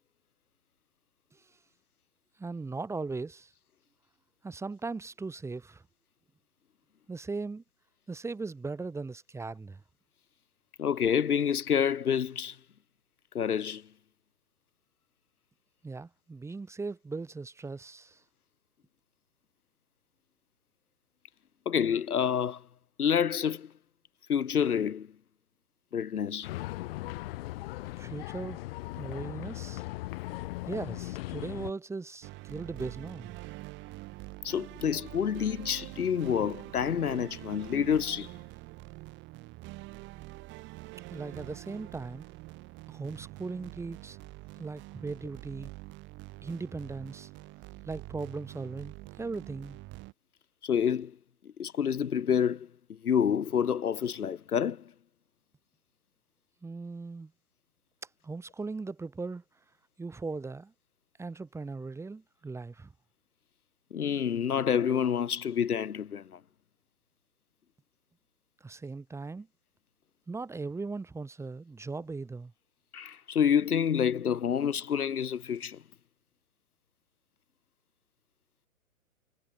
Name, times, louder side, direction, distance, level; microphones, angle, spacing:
voice 1, 2.4-3.5 4.4-5.8 7.1-7.6 8.1-9.8 15.8-18.2 28.0-28.7 29.0-29.8 30.7-33.4 41.1-42.3 42.9-44.2 44.5-45.7 46.4-47.3 47.8-49.8 56.6-57.3 58.2-59.4 60.0-60.7 61.2-62.9 68.6-69.5 70.3-72.5, right 3 dB, 5° right, 3.2 m, -38 dB
voice 2, 10.8-12.6 13.3-13.8 21.6-22.6 23.0-23.7 24.3-25.1 25.9-26.5 34.4-38.3 50.6-51.2 51.4-54.9 63.9-66.4 72.9-75.8, left 8 dB, 80° left, 1.3 m, -28 dB
sound 1, 26.4-31.7, left 18 dB, 40° left, 3.6 m, -38 dB
sound 2, 32.2-50.1, right 20 dB, 25° right, 3.0 m, -45 dB
hypercardioid pair, 135°, 44 cm